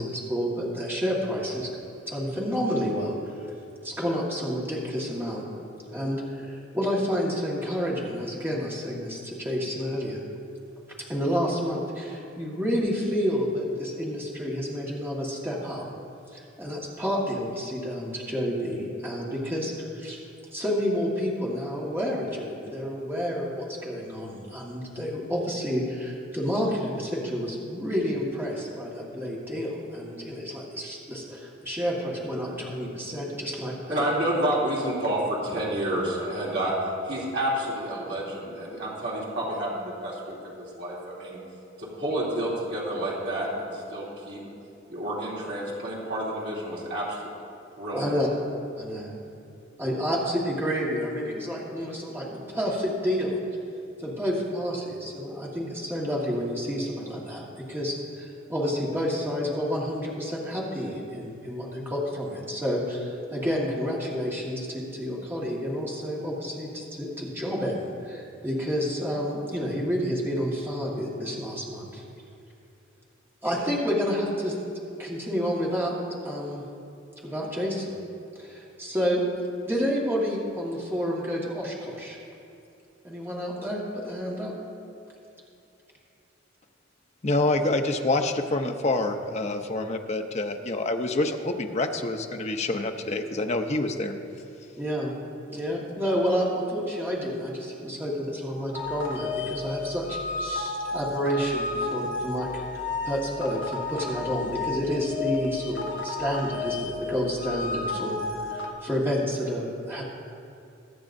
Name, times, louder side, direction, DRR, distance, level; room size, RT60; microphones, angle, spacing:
voice 1, 0.0-1.7 2.1-3.5 3.8-5.5 5.9-10.2 11.1-15.8 16.3-20.2 20.5-34.0 47.9-48.3 48.8-49.1 49.8-53.4 54.0-72.0 73.4-74.5 75.0-76.0 76.2-76.6 77.2-78.0 78.3-79.2 79.7-82.2 83.0-84.5 94.8-95.1 95.5-110.0, equal, 10° right, -5 dB, 1.6 m, -29 dB
voice 2, 33.9-36.7 37.0-41.4 41.8-44.4 44.9-47.3 47.8-48.1, right 1 dB, 60° right, -7 dB, 2.8 m, -29 dB
voice 3, 87.2-94.2, left 2 dB, 35° left, 5 dB, 0.7 m, -27 dB
sound 1, 98.7-108.7, left 3 dB, 65° left, 1.2 m, -32 dB
22.0 x 8.7 x 2.6 m, 2.7 s
head